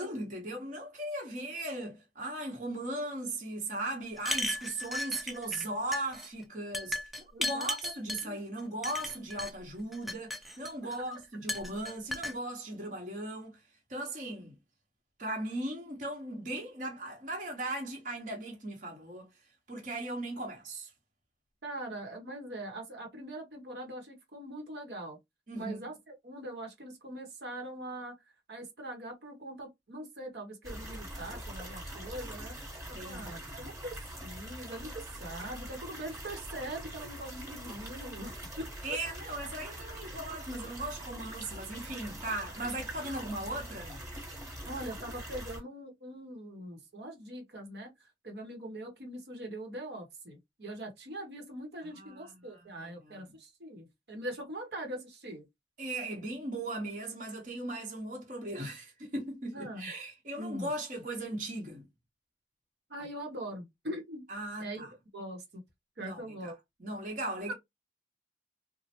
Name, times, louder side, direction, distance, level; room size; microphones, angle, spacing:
voice 1, 0.0-13.6 13.9-14.5 15.2-19.3 19.7-20.9 25.5-25.8 32.9-33.7 38.8-44.0 51.8-53.3 55.8-61.9 64.3-64.9 66.0-66.5 66.8-67.5, right 1 dB, 45° right, 0.9 m, -38 dB
sound 1, 4.2-5.7 5.9-6.3 6.7-8.3 8.8-9.5 9.9-11.0 11.5-12.4, left 1 dB, ahead, 0.3 m, -35 dB
voice 2, 7.3-8.4 10.8-11.0 21.6-25.2 25.6-28.1 28.5-32.6 33.0-38.7 44.7-55.4 59.5-59.9 60.4-60.7 62.9-64.3 64.6-64.9 65.1-65.6 66.0-66.6 67.5-67.6, right 1 dB, 70° right, 0.9 m, -42 dB
sound 2, 30.6-45.6, right 1 dB, 15° right, 1.0 m, -43 dB
3.1 x 2.1 x 2.8 m
head